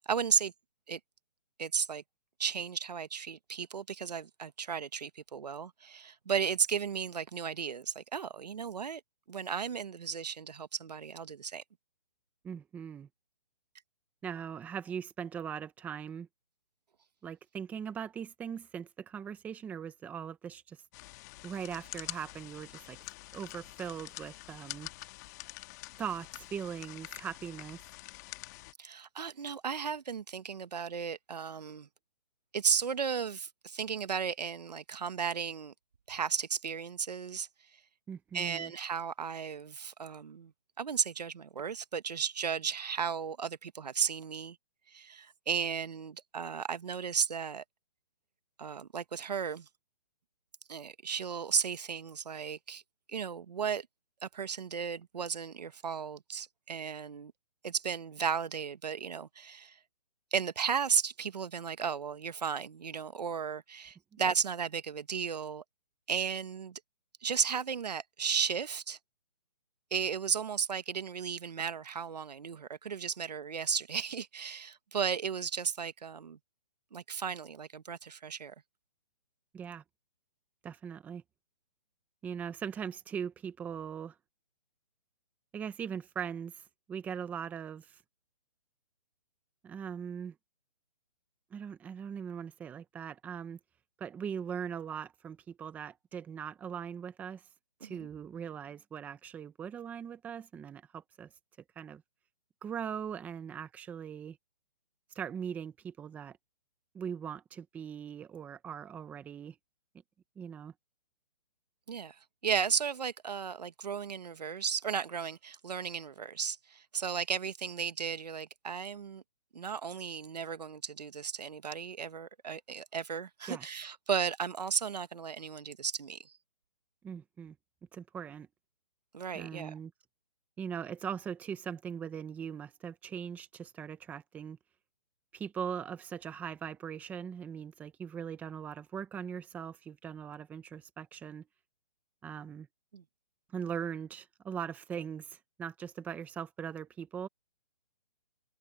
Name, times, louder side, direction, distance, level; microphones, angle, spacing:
voice 1, 0.1-0.5 0.9-1.0 1.6-2.0 2.4-9.0 9.3-11.6 28.8-31.9 32.5-35.7 36.1-37.5 38.3-40.5 40.8-44.6 44.9-47.6 48.6-49.7 50.7-52.8 53.1-53.9 54.2-57.3 57.6-59.8 60.3-65.6 66.1-66.8 67.2-69.0 69.9-76.4 76.9-78.5 97.8-98.0 111.9-112.1 112.4-119.2 119.5-126.3 129.1-129.7 142.9-143.0, right 7 dB, 80° right, 1.4 m, -34 dB
voice 2, 12.4-13.1 14.2-16.3 17.2-20.8 21.4-23.0 23.3-24.9 26.0-27.8 38.1-38.7 79.5-79.8 80.6-81.2 82.2-84.2 85.5-88.0 89.6-90.4 91.5-93.6 94.0-97.4 97.8-101.3 101.8-102.0 102.6-104.4 105.1-106.4 106.9-109.6 110.4-110.7 123.5-123.7 127.0-127.6 127.9-128.5 129.3-129.9 130.6-134.6 135.3-141.4 142.2-142.7 143.5-147.3, right 7 dB, 5° right, 0.9 m, -40 dB
sound 1, 20.9-28.7, left 21 dB, 25° left, 1.7 m, -46 dB
hypercardioid pair, 160°, 21 cm